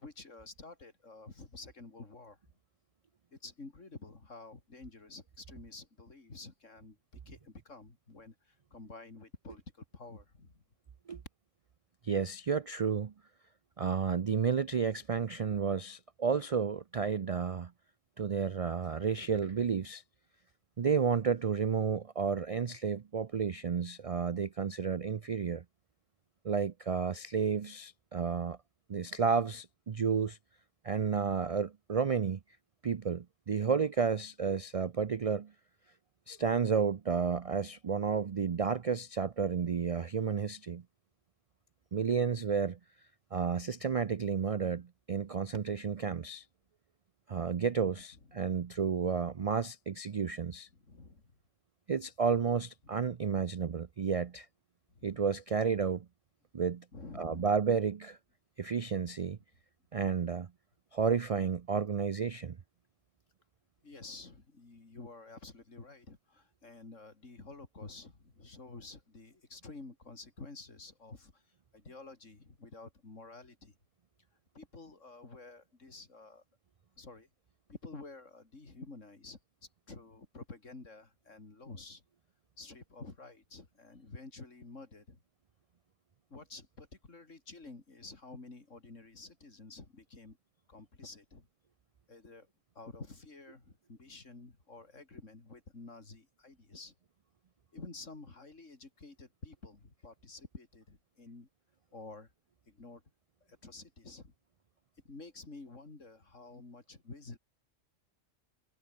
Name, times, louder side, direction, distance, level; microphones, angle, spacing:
voice 1, 0.0-2.4 3.3-7.0 7.3-10.6 50.7-51.3 52.8-52.9 54.9-55.2 56.9-57.6 63.8-71.4 71.7-73.8 74.5-76.4 77.0-77.3 77.7-79.4 79.9-82.0 82.6-85.2 86.3-90.4 90.7-91.5 92.1-92.5 92.8-96.9 97.7-101.5 101.9-102.3 102.7-103.0 103.5-104.3 105.1-107.4, left 3 dB, 70° left, 3.7 m, -50 dB
voice 2, 12.0-13.1 13.8-17.7 18.2-20.0 20.8-25.6 26.4-28.6 28.9-30.4 30.8-32.4 32.8-35.5 36.3-40.8 41.9-42.8 43.3-46.4 47.3-50.7 51.9-54.5 55.0-56.1 56.5-56.8 57.2-58.2 58.6-59.4 59.9-60.5 60.9-62.6, right 6 dB, 55° right, 0.3 m, -31 dB
omnidirectional pair, 1.3 m